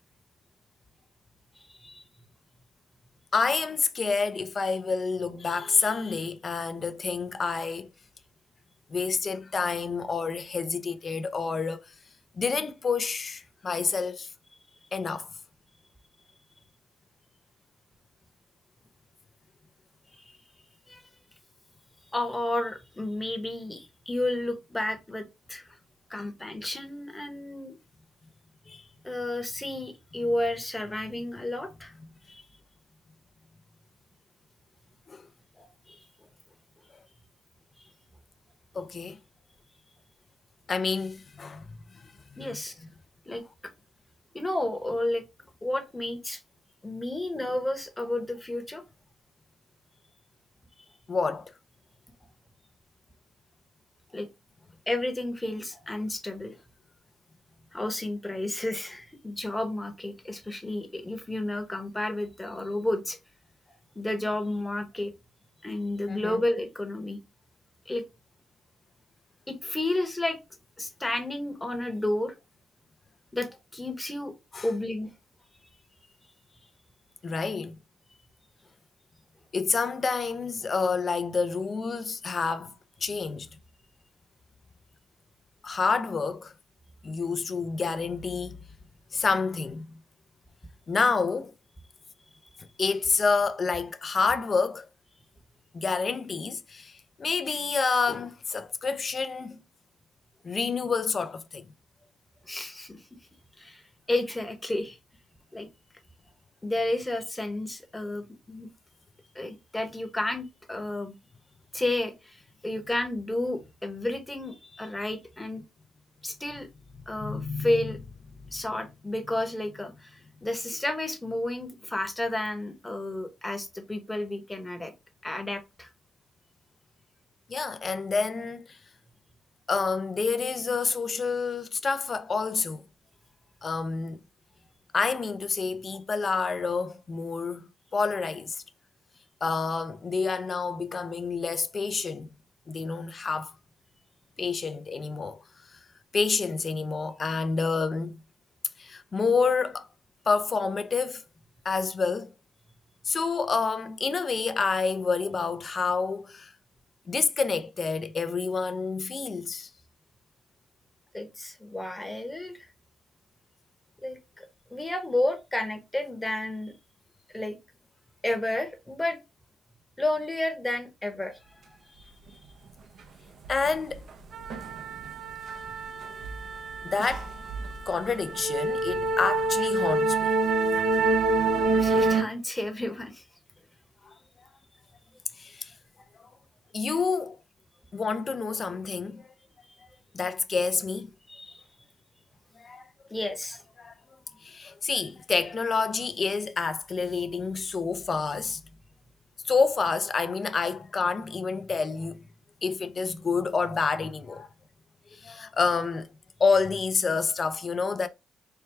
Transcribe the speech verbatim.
I am scared if I will look back someday and think I wasted time or hesitated or didn't push myself enough. Or maybe you'll look back with compassion and uh, see you were surviving a lot. Okay. I mean, Yes, like you know, uh, like what makes me nervous about the future? what? Like everything feels unstable. Housing prices, job market, especially if you know compare with the robots, the job market and the global economy. Like it feels like standing on a door that keeps you wobbling. Right. It's sometimes uh, like the rules have changed. Hard work used to guarantee something. Now it's uh, like hard work guarantees maybe um, subscription renewal sort of thing. Exactly. Like there is a sense uh, like, that you can't uh, say you can't do everything right and still uh, fail short because like uh, the system is moving faster than uh, as the people we can adapt adapt Yeah, and then um, there is uh, social stuff also. Um, I mean to say, people are uh, more polarized. Um, they are now becoming less patient. They don't have patient anymore, patience anymore, and um, more performative as well. So, um, in a way, I worry about how disconnected everyone feels. it's wild like we are more connected than like ever but lonelier than ever. And that contradiction, it actually haunts me. It haunts everyone. You want to know something that scares me? Yes. See, technology is accelerating so fast. So fast, I mean, I can't even tell you if it is good or bad anymore. Um, all these uh, stuff, you know, that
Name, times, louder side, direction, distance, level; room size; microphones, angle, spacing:
voice 1, 3.3-7.9 8.9-11.8 12.4-14.3 14.9-15.3 28.7-28.8 35.1-35.2 38.7-39.2 40.7-41.6 42.0-42.5 51.1-51.5 66.1-66.4 74.5-74.7 77.2-77.7 79.5-82.7 83.0-83.5 85.6-86.5 87.0-88.5 89.1-90.0 90.9-91.5 92.8-94.9 95.7-99.6 100.4-101.6 117.2-117.7 127.5-128.8 129.7-132.8 133.6-134.2 134.9-138.6 139.4-142.3 142.7-143.5 144.4-145.4 146.1-148.2 148.8-149.9 150.3-151.2 151.6-152.3 153.0-156.5 157.1-159.7 173.5-174.0 176.8-177.3 177.9-180.3 185.4-185.7 186.7-187.4 187.9-189.3 190.1-191.1 192.6-192.9 193.8-193.9 194.4-198.6 199.4-202.2 202.6-204.5 205.1-206.1 206.4-208.1, left 4 dB, 40° left, 0.5 m, -28 dB
voice 2, 22.1-25.7 26.1-27.8 29.0-31.9 32.3-32.4 35.6-36.0 42.4-42.8 43.3-43.4 44.3-45.2 45.6-46.4 46.8-48.8 54.1-54.3 54.9-56.6 57.7-63.2 63.9-65.1 65.6-67.2 67.9-68.0 69.5-70.4 70.8-72.3 73.3-74.3 74.6-75.1 102.4-103.0 103.6-103.8 104.1-105.0 105.5-105.7 106.6-108.7 109.3-111.1 111.7-115.6 116.2-116.7 117.1-118.0 118.5-124.9 125.2-125.9 161.1-162.7 164.0-166.7 167.3-167.6 168.2-169.2 170.0-172.1 181.7-183.2 191.3-191.6 193.1-193.6, left 1 dB, 10° left, 1.0 m, -31 dB
sound 1, 173.4-173.7 173.9-182.2, right 3 dB, 60° right, 0.6 m, -27 dB
4.4 x 2.3 x 3.3 m
cardioid pair, 90°, 0 cm